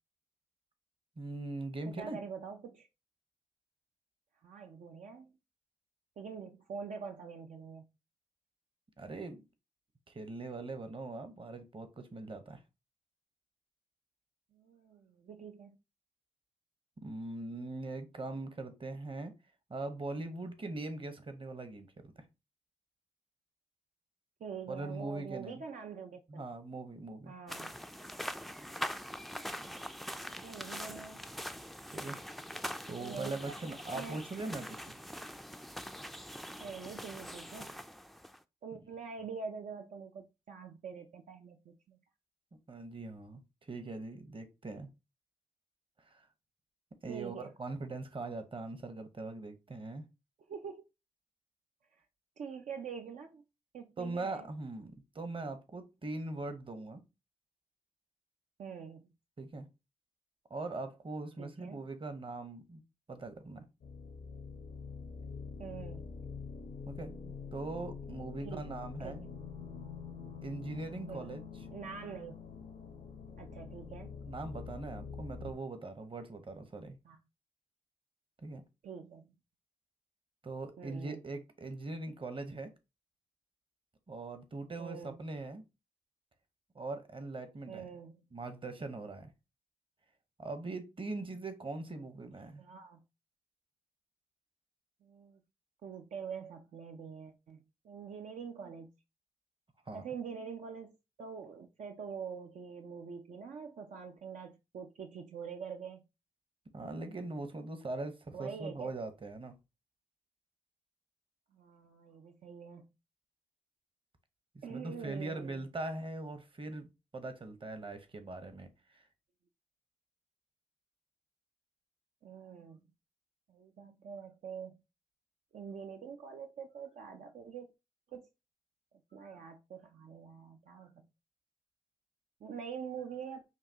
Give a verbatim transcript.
हम्म, game तो क्या खेले। करें बताओ कुछ। हाँ ये बढ़िया है। लेकिन फोन पे कौन सा गेम खेलेंगे। अरे खेलने वाले बनो आप, हमारे बहुत कुछ मिल जाता है। हम्म, ये ठीक है। हम्म, एक काम करते हैं, अ, बॉलीवुड के नेम गेस करने वाला गेम खेलते हैं। ठीक है, हॉरर वो मूवी के मूवी नेम। का नाम जो गेस कर। हाँ, मूवी मूवी। हाँ ये भी बढ़िया है। ठीक है, तो ठीक है। पहला क्वेश्चन आप पूछोगे मैं पूछूं। नहीं नहीं तुम ही पूछो। तुम्हें आइडिया दे दो, तुमको चांस दे देते हैं पहले पूछने का। हाँ जी, हाँ ठीक है जी, देखते हैं। ये ठीक है। ओवर कॉन्फिडेंस कहा जाता है आंसर करते वक्त, देखते हैं। ठीक है देखना, तो इसमें मैं क्या है। हम्म तो मैं आपको तीन वर्ड दूंगा। हम्म। ठीक है, और आपको उसमें ठीक से है। मूवी का नाम पता करना है। हम्म। ओके, तो मूवी का ठीक नाम है ठीक है। Engineering college. हम्म, नाम नहीं। अच्छा ठीक है। नाम बताना है आपको, मैं तो वो बता रहा हूँ, वर्ड्स बता रहा हूँ, सॉरी। हाँ ठीक है, ठीक है। तो इंजी हम्म। एक इंजीनियरिंग कॉलेज है, और टूटे हुए हम्म। सपने हैं, और एनलाइटमेंट है, हम्म। मार्गदर्शन हो रहा है। अब ये तीन चीजें कौन सी मूवी में है। अच्छा। हम्म, टूटे हुए सपने भी हैं। Engineering college. ऐसे हाँ, इंजीनियरिंग कॉलेज तो से तो वो ये मूवी थी ना, सुशांत सिंह राजपूत की छिछोरे करके। हाँ लेकिन उसमें तो सारे वही है सक्सेसफुल क्या। हो जाते हैं ना, हाँ ये भी सही है। इसमें तो फेलियर हम्म। मिलता है और फिर पता चलता है लाइफ के बारे में। हम्म, सही बात है वैसे। इंजीनियरिंग कॉलेज से तो ज्यादा मुझे कुछ इतना याद तो आ नहीं रहा है, क्या हो सकता है। नई मूवी है या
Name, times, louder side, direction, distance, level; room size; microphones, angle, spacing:
voice 1, 1.2-2.2 9.0-9.4 10.1-12.6 17.0-19.4 19.7-22.1 24.7-25.6 26.3-27.3 31.9-32.2 32.9-34.9 42.7-44.9 46.1-46.3 47.0-50.1 54.0-57.0 59.4-59.7 60.5-62.8 63.1-63.7 66.9-69.3 70.4-71.4 74.2-77.0 78.4-78.6 80.4-82.7 84.1-85.6 86.7-87.8 88.3-89.3 90.4-92.6 99.9-100.0 106.7-109.6 114.7-119.0, right 2 dB, 40° right, 1.0 m, -41 dB
voice 2, 1.9-2.9 4.4-5.3 6.2-7.9 14.5-15.8 24.4-26.4 27.3-27.7 29.5-31.3 33.0-34.2 36.6-37.8 38.6-42.0 47.1-47.5 50.5-50.8 52.4-53.4 53.7-54.5 58.6-59.1 61.4-61.8 65.6-66.2 68.4-68.6 69.0-69.2 71.1-71.3 71.7-72.4 73.4-74.2 77.1-77.2 78.8-79.3 80.8-81.2 84.8-85.2 87.7-88.2 92.6-93.0 95.0-95.4 95.8-97.6 97.8-98.9 99.9-106.0 108.3-108.9 111.5-112.8 114.6-115.6 122.2-122.8 123.5-124.8 125.5-127.7 128.1-128.3 129.1-131.1 132.4-133.4, right 6 dB, 70° right, 0.5 m, -45 dB
sound 1, 27.5-38.4, equal, ahead, 0.3 m, -43 dB
sound 2, 63.8-75.5, left 5 dB, 85° left, 0.8 m, -45 dB
5.7 x 2.4 x 2.8 m
supercardioid pair, 45°, 13 cm